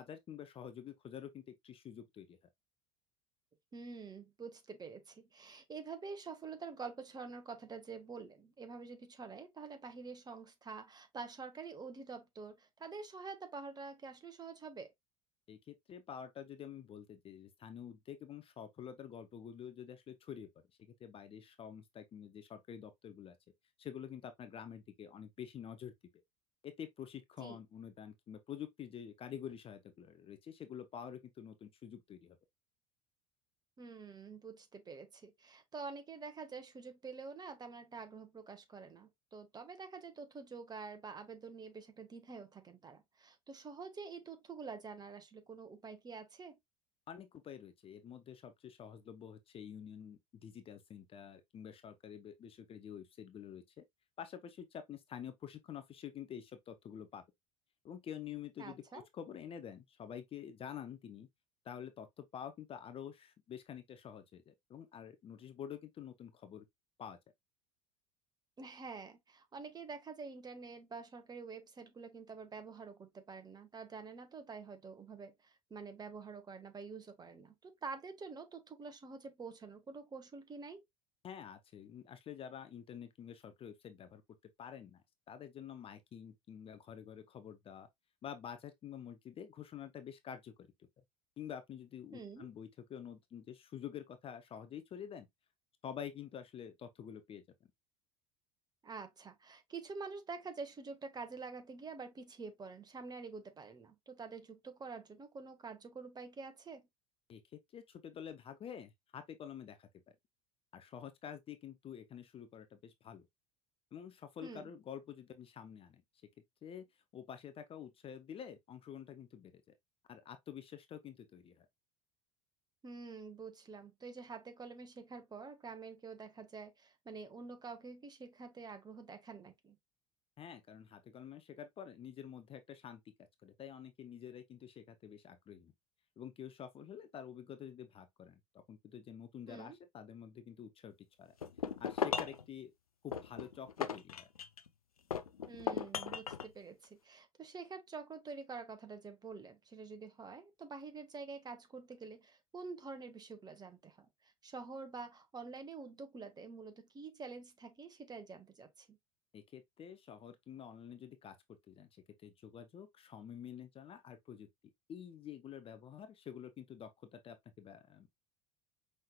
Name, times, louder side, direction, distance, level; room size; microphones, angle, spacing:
voice 1, 0.0-2.4 15.5-20.5 20.8-23.4 23.8-25.9 26.6-32.4 47.1-53.8 54.2-57.2 57.8-61.3 61.6-66.7 67.0-67.2 81.2-84.2 84.6-87.9 88.2-90.9 91.4-95.3 95.8-97.4 107.3-109.9 110.7-113.3 113.9-116.0 116.6-116.9 117.1-119.8 120.1-121.7 130.4-133.0 133.4-135.7 136.2-138.4 138.7-141.3 141.8-142.7 143.0-144.3 159.3-161.4 161.7-161.9 162.2-168.1, left 9 dB, 30° left, 0.6 m, -48 dB
voice 2, 3.7-14.9 27.4-27.6 33.8-46.6 58.6-59.1 68.6-80.8 92.1-92.5 98.8-106.8 114.4-114.7 122.8-129.8 139.5-139.8 145.5-159.0, right 4 dB, 20° right, 1.1 m, -48 dB
sound 1, 141.4-142.4 143.1-144.7 145.1-146.5, left 7 dB, 85° left, 0.4 m, -37 dB
5.5 x 3.2 x 2.2 m
figure-of-eight pair, 70°, 18 cm